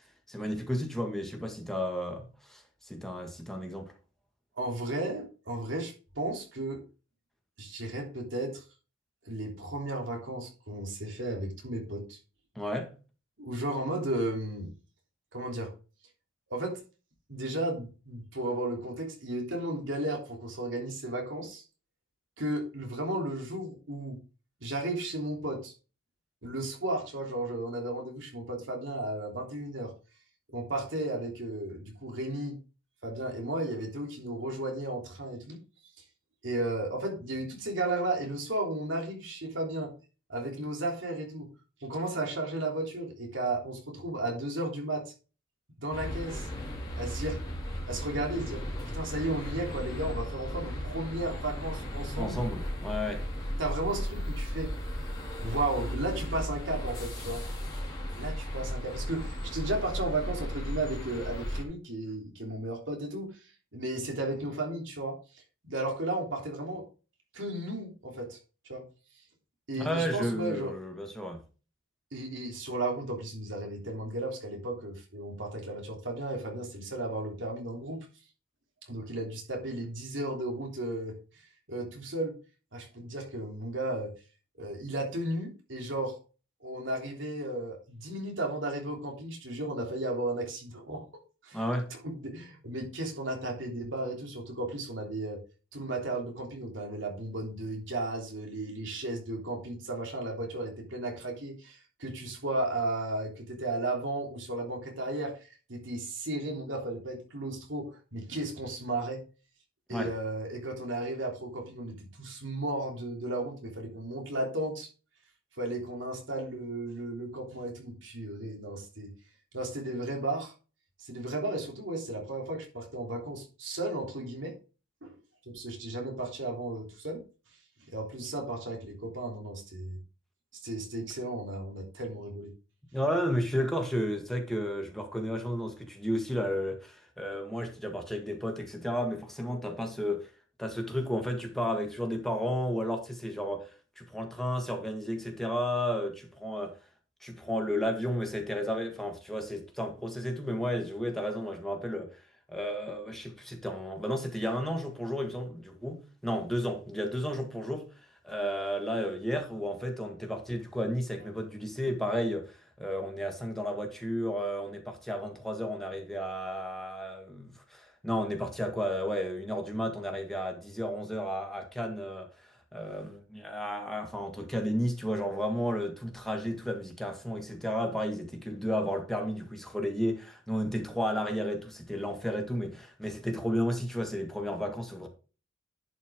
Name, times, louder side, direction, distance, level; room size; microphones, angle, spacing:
voice 1, 0.3-3.9 12.5-12.9 52.1-53.3 69.8-71.4 91.5-91.9 109.9-110.1 132.9-140.3 140.6-146.8 147.2-152.2 152.5-157.9 158.2-185.1, equal, ahead, 1.7 m, -33 dB
voice 2, 4.6-6.8 7.6-8.6 9.2-12.2 13.4-14.7 15.3-15.7 16.5-16.8 17.3-21.6 22.4-24.2 24.6-25.7 26.4-29.9 30.5-32.6 33.0-35.6 36.4-39.9 40.3-41.5 41.8-45.1 45.8-46.5 47.0-47.4 47.9-48.6 48.9-52.4 53.6-54.7 55.4-57.4 58.2-63.4 63.7-65.2 65.6-66.9 67.3-68.4 68.6-68.9 69.7-70.7 72.1-78.1 78.9-81.2 81.7-82.3 82.7-84.1 84.6-86.2 86.6-91.0 91.4-91.6 91.9-95.4 95.7-109.2 109.9-114.9 115.6-119.1 119.5-120.5 121.0-124.6 125.0-125.2 125.5-127.2 127.9-130.0 130.6-132.5, right 2 dB, 70° right, 3.3 m, -34 dB
Euston - Bus Terminal, 45.9-61.6, equal, 20° left, 2.8 m, -36 dB
11.0 x 6.0 x 3.7 m
head